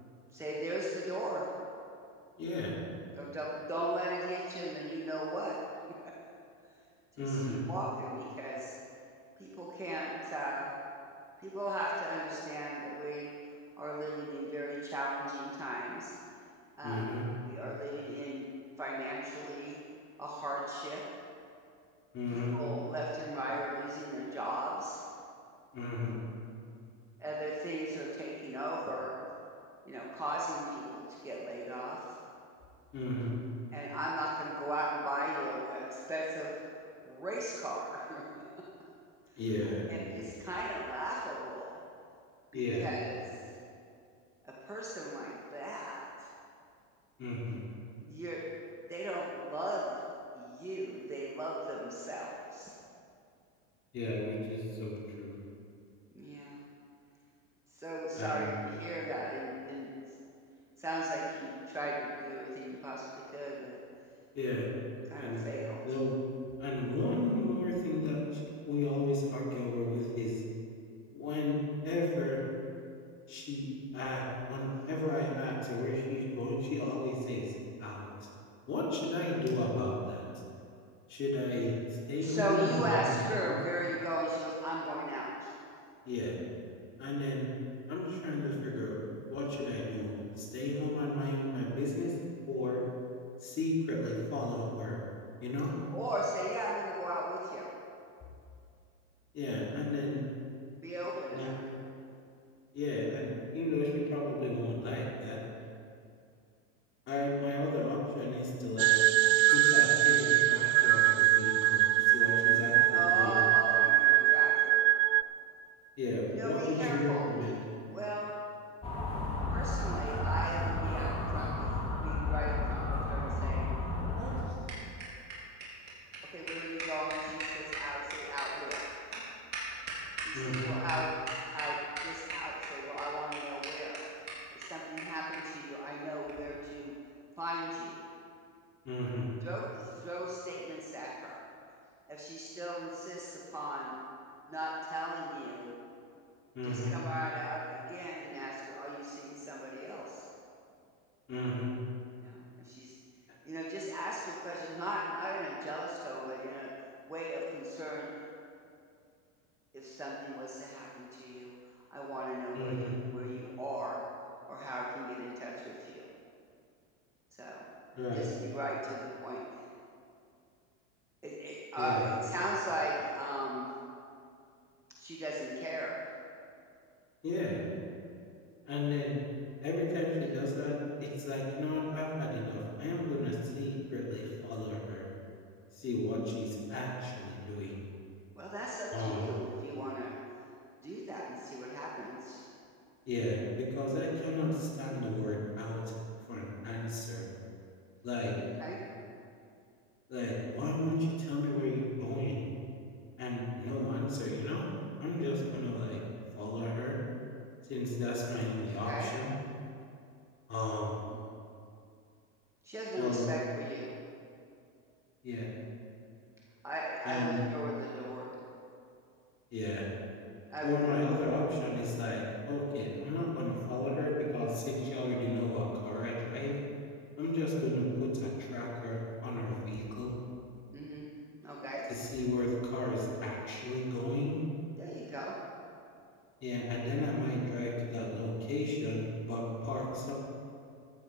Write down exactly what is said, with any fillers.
Say, "There's the door. Yeah. Don't don't don't let it hit you, and then you know what." Just keep Mhm. walking because people can't, uh people have to understand that we are living in very challenging times. Um, Mhm. we are living in financially a hardship. Mhm. People left and right are losing their jobs. Mhm. Other things are taking over, you know, causing people to get laid off. Mhm. And I'm not gonna go out and buy you a expensive race car. Yeah. And it's kinda laughable Yeah. because a person like that Mhm. you're they don't love you, they love themselves. Yeah, which is so true. Yeah. So sorry And to hear that, and and s sounds like you tried to do everything you possibly could, but yeah, kinda and failed. the and one more thing that sh we always argue over with is whenever she uh, whenever I ask her where she's going, she always says out. What should I do about that? Should I stay with So her you and ask her, continue? "Where are you going?" She goes, "I'm going out." Yeah. And then I'm just trying to figure out what should I do? Stay home and mind my business or secretly follow her, you know? Or say, "Yeah, I'm gonna go out with you." Yeah, and then Be open like now. yeah, and even though she probably won't like that, I my other option is to like put a hidden tracker on her vehicle to see what she's actually doing. Oh, you're gonna track her. Yeah, You know, what be would you careful. recommend? Well, personally, I would be up front with be right up front with her and say, "Okay, where are you going?" She says, "Out." Say, "Out where?" She says, "Well, Mhm. out out just out." Say, "Well, I wanna know where. If something happened to you, I know where to find you." Mhm. Throw throw statements at her. If she still insists upon not telling you, just Mhm. come right out again and ask her, "Are you seeing somebody else?" Mhm. You know, if she's you know, just ask her questions, not not in a jealous tone, but in a way of concern. If something was to happen to you, I wanna know where Mhm. you where you are or how I can get in touch with you. So, Right. just be right to the point. It it, uh, Yeah. it sounds like, um, she doesn't care. Yeah. And then every time she does that, it's like, you know what? I've had enough. I am gonna secretly follow her, see what she's actually doing. Well, that's up to Um, you if you wanna do that and see what happens. yeah, because I cannot stand the word out for an answer. Like, Okay? like, why won't you tell me where you're going? And no answer, you know? I'm just gonna like follow her since that's my only Okay? option. Um, She has no well, respect for you. yeah, I I would and show her the door. yeah. I Or my would. other option is like, okay, I'm not gonna follow her because since she already know what car I drive, I'm just gonna put a tracker on her vehicle Mhm. Okay. to see where the car is actually going. There you go. Yeah, and then I might drive to that location but park some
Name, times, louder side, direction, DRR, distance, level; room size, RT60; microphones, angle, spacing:
voice 1, 0.3-1.5 3.1-5.6 5.9-6.0 7.2-8.8 9.4-10.7 11.4-13.3 13.8-16.2 16.8-17.1 17.5-18.5 18.8-19.8 20.2-21.0 22.3-25.0 27.2-29.2 29.9-32.2 33.7-36.6 37.0-38.4 39.3-39.4 39.9-41.8 42.5-43.4 44.4-46.3 48.0-48.5 48.9-50.0 50.3-52.7 56.1-56.6 57.7-59.9 60.8-63.8 65.1-65.8 82.2-85.6 95.9-97.6 100.8-101.5 112.9-114.8 116.3-117.5 117.9-118.3 119.5-121.7 121.9-123.7 126.3-128.8 130.2-131.1 131.5-134.0 134.5-136.9 137.4-138.0 139.4-141.4 142.1-144.0 144.5-145.7 146.6-150.3 152.2-152.9 153.4-156.7 157.1-158.1 159.7-161.5 161.9-164.0 164.5-166.1 167.4-167.7 167.9-169.6 171.2-173.7 175.0-176.0 188.4-190.1 190.8-192.5 198.4-198.8 208.7-209.1 211.1-211.2 212.6-213.9 216.6-218.3 220.5-221.0 230.7-231.1 231.4-231.8 234.8-235.3, right 1 dB, 10° right, -5 dB, 1.9 m, -38 dB
voice 2, 2.4-2.7 7.2-7.6 16.8-17.2 22.1-22.6 25.7-26.1 32.9-33.3 39.4-39.9 42.5-42.9 47.2-47.6 53.9-55.4 58.2-58.5 64.3-64.7 65.2-65.4 65.8-66.1 66.6-70.4 71.1-71.6 71.8-72.4 73.3-73.7 73.9-77.5 77.8-78.3 78.7-80.3 81.1-81.7 82.1-83.6 86.0-86.4 87.0-87.5 87.9-89.0 89.3-92.2 92.5-92.8 93.4-95.0 95.4-95.7 99.3-100.2 101.3-101.5 102.7-105.4 107.1-109.0 109.5-113.5 116.0-117.6 130.3-130.7 138.8-139.3 146.5-146.9 151.3-151.7 162.5-162.9 168.0-168.3 171.8-172.1 177.2-177.6 178.7-179.2 179.6-185.0 185.7-187.8 188.9-189.2 193.1-195.9 196.3-197.2 198.0-198.3 200.1-202.4 203.2-204.6 205.0-206.0 206.4-207.0 207.7-209.4 210.5-210.9 213.0-213.2 215.2-215.5 217.0-217.4 219.5-219.9 220.6-226.5 227.2-230.1 231.9-234.4 236.4-240.1, left 2 dB, 30° left, -3 dB, 4.0 m, -34 dB
sound 1, 108.8-115.2, right 17 dB, 80° right, 0.5 m, -24 dB
Motor vehicle (road) / Siren, 118.8-124.5, left 2 dB, 15° left, 3.4 m, -33 dB
sound 2, 123.9-130.6 130.9-131.0 131.3-131.7 132.0-132.7 133.0-133.1 133.3-133.4 133.6-133.7 133.9-134.0 134.3-134.4 134.6-134.7 135.0-135.1 135.3-135.4 136.3-136.4, right 4 dB, 25° right, 4.0 m, -40 dB
15.0 x 12.5 x 5.1 m, 2.4 s
supercardioid pair, 135°, 37 cm